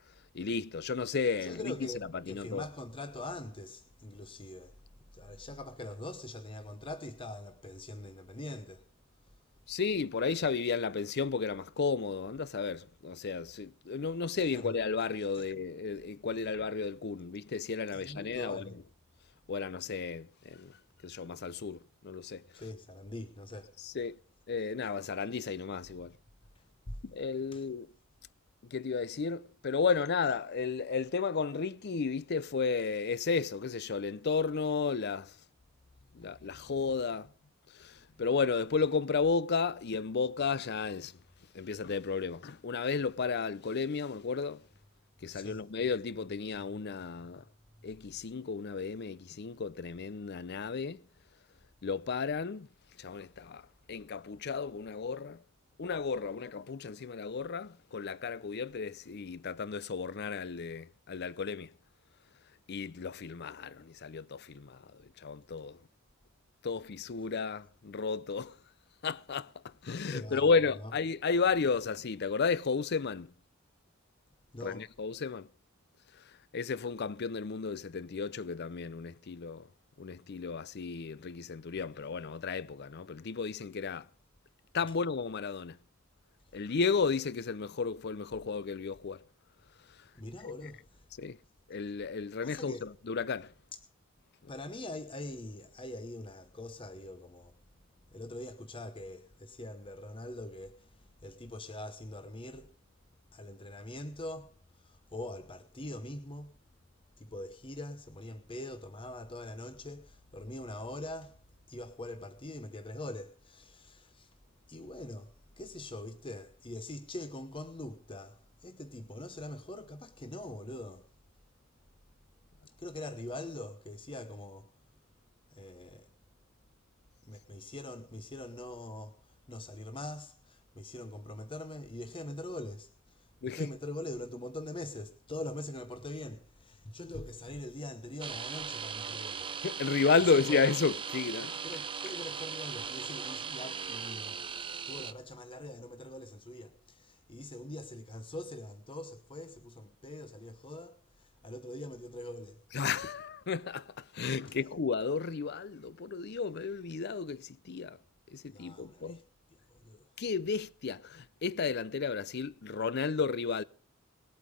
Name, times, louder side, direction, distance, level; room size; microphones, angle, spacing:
voice 1, 0.3-1.9 2.3-2.7 9.7-18.7 19.5-20.7 21.0-22.4 23.8-24.2 24.5-26.1 27.0-27.9 28.7-35.3 36.1-37.3 37.7-41.1 41.5-44.6 45.2-47.4 47.8-51.0 51.8-52.7 53.0-53.6 53.9-55.4 55.8-61.7 62.7-64.8 65.2-65.8 66.6-68.5 69.0-69.5 69.8-73.3 74.6-75.5 76.5-79.7 80.0-84.1 84.7-85.8 86.5-89.2 90.4-90.7 91.2-91.4 91.7-93.5 133.4-133.7 139.6-141.6 152.7-158.0 158.3-159.2 160.2-163.6, left 5 dB, 55° left, 0.6 m, -33 dB
voice 2, 1.4-8.9 9.3-9.4 14.5-14.8 15.3-15.5 17.9-18.8 22.5-23.8 26.9-27.0 27.5-27.6 36.2-36.7 45.3-45.7 70.1-70.9 74.5-74.9 90.1-91.1 92.4-92.9 93.7-93.8 94.5-97.6 98.1-102.8 103.3-106.5 107.2-114.4 114.7-121.1 122.8-124.7 125.5-126.1 127.2-139.6 140.4-140.6 141.6-152.6 154.4-154.6 158.5-159.2 159.5-160.1, left 1 dB, 25° left, 0.9 m, -43 dB
sound 1, 138.2-145.1, right 6 dB, 25° right, 0.7 m, -39 dB
20.0 x 8.7 x 5.1 m
head